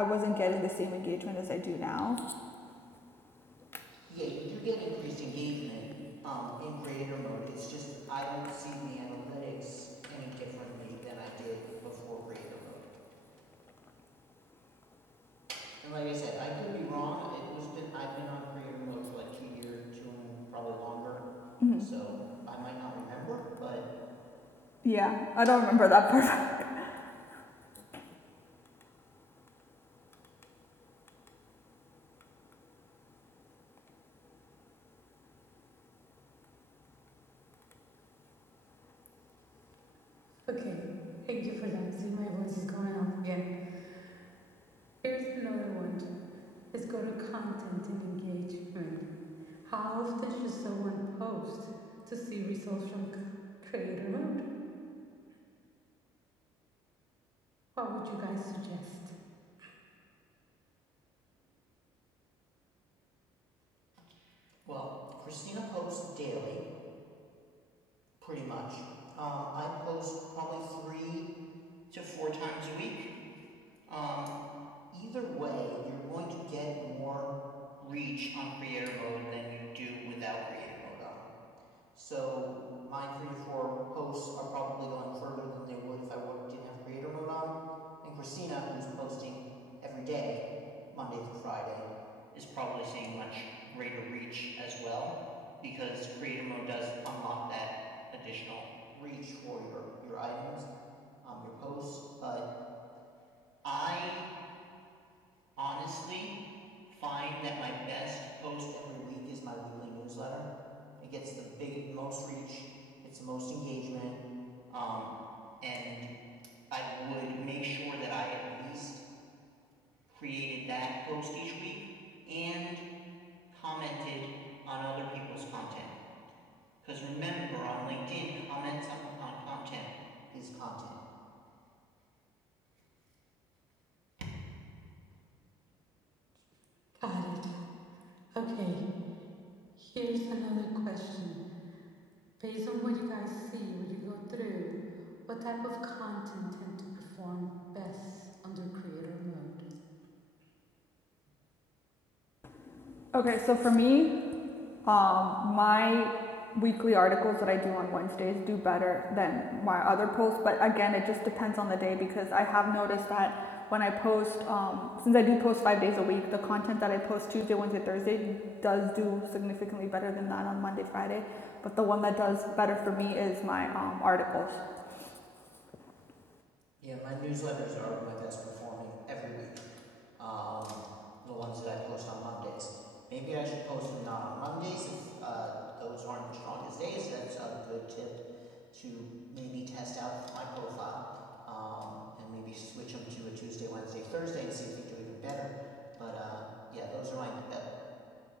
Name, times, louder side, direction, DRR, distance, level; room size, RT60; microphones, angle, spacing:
voice 1, 0.0-2.3 3.7-3.8 21.6-21.9 24.8-27.4 27.9-28.0 152.4-154.3 154.8-156.2 156.5-168.4 168.6-174.6 174.9-175.1, left 3 dB, 15° left, 5 dB, 0.3 m, -29 dB
voice 2, 3.7-5.9 6.2-12.9 15.5-21.3 21.8-23.9 64.0-64.3 64.7-66.6 68.2-68.8 69.1-71.3 71.9-73.1 73.9-74.4 74.9-77.4 77.8-81.3 82.0-82.6 82.9-87.6 88.0-89.4 89.8-90.5 90.9-91.9 92.3-95.2 95.6-97.8 98.1-98.7 98.9-100.6 101.2-102.5 103.6-104.3 105.6-106.4 106.9-110.5 111.0-112.7 113.0-114.2 114.7-115.1 115.6-116.1 116.7-118.9 120.1-121.9 122.3-122.9 123.5-124.3 124.6-125.9 126.8-129.9 130.3-131.0 134.2-134.3 176.8-180.8 181.2-197.6, right 2 dB, 70° right, -2 dB, 1.1 m, -40 dB
voice 3, 40.5-40.9 41.2-44.2 45.0-46.1 46.7-49.0 49.5-51.7 52.1-53.4 53.6-54.4 57.8-59.1 59.6-59.7 137.0-137.6 138.3-138.8 139.8-141.4 141.7-141.8 142.4-144.8 145.3-147.5 147.7-149.6, right 1 dB, 30° right, 1 dB, 1.1 m, -38 dB
9.8 x 3.6 x 4.0 m, 2.5 s
figure-of-eight pair, 50°, 13 cm